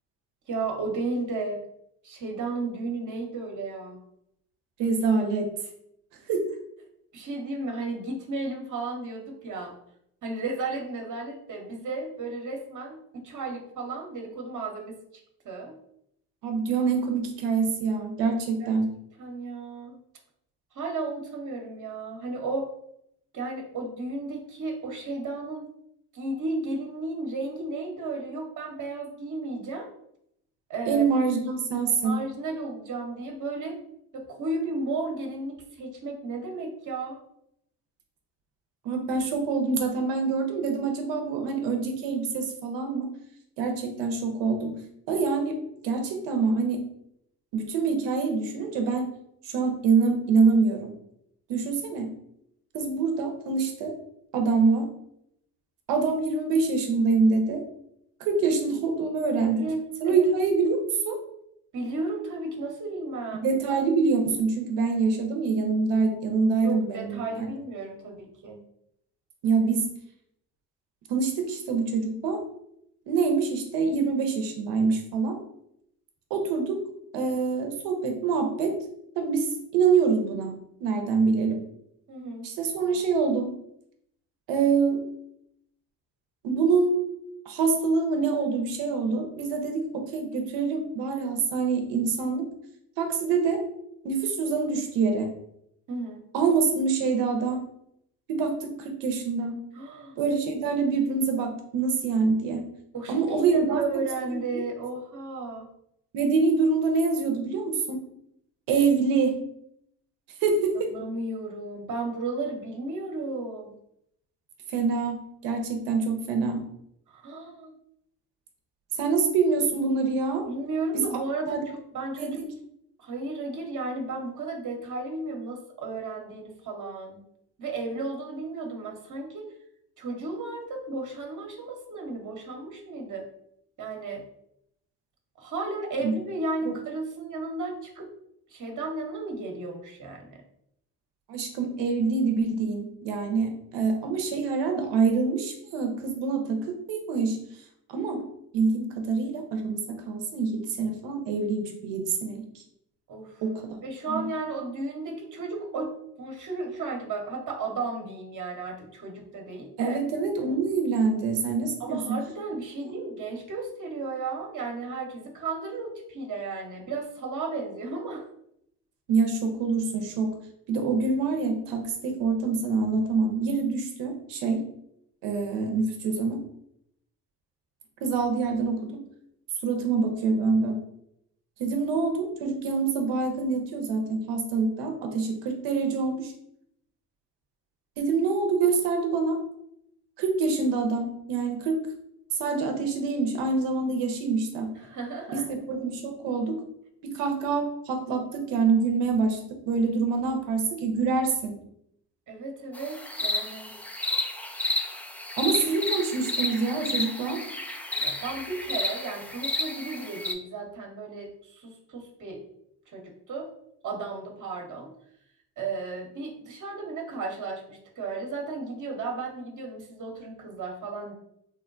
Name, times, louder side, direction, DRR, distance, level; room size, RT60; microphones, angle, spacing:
voice 1, 0.5-1.6 2.0-4.0 7.1-9.7 10.2-15.8 18.6-18.8 19.2-20.0 20.7-22.7 23.3-25.7 26.1-29.9 30.7-31.0 32.0-33.8 34.1-37.2 59.4-60.4 61.7-63.5 66.6-68.6 82.1-82.5 95.9-96.2 99.7-100.2 102.9-105.7 110.9-113.8 117.1-117.7 120.5-122.4 123.0-127.2 127.6-129.4 130.0-133.3 133.8-134.2 135.4-138.1 138.5-140.4 153.1-153.4 153.8-155.9 156.2-160.0 161.8-168.2 194.8-195.4 202.3-203.7 208.0-212.4 212.9-213.5 213.8-214.9 215.6-221.1, right 3 dB, 45° right, 3 dB, 0.9 m, -34 dB
voice 2, 4.8-5.5 6.3-6.4 16.4-18.9 30.9-32.2 38.8-43.1 43.6-44.8 45.1-45.6 45.8-46.8 47.5-49.1 49.5-50.9 51.5-52.1 52.7-54.0 54.3-54.9 55.9-57.6 58.2-59.7 60.0-61.2 63.4-67.2 69.4-69.8 71.1-72.4 73.1-75.4 76.3-76.8 77.1-78.8 79.2-79.5 79.7-80.6 80.8-81.6 82.4-83.5 84.5-85.0 86.4-87.0 87.5-92.5 93.0-93.6 94.0-95.3 96.3-97.6 98.3-99.6 100.2-102.7 103.1-103.8 104.5-104.6 106.1-108.0 108.7-109.4 110.4-110.9 114.7-116.6 119.0-120.5 120.9-121.0 121.5-121.6 122.2-122.4 136.0-136.1 136.6-136.7 141.3-147.4 147.9-148.2 148.5-152.6 153.4-153.8 159.8-162.0 169.1-170.3 170.7-174.6 175.2-176.4 178.0-179.0 179.6-180.8 181.6-186.3 188.0-189.4 190.2-191.8 192.4-194.7 195.5-196.6 197.0-199.4 199.7-201.6 205.4-207.4, right 4 dB, 70° right, 4 dB, 0.7 m, -25 dB
sound 1, 202.7-210.3, left 1 dB, 5° left, 0.3 m, -31 dB
3.4 x 2.2 x 2.4 m, 0.73 s
hypercardioid pair, 50°, 44 cm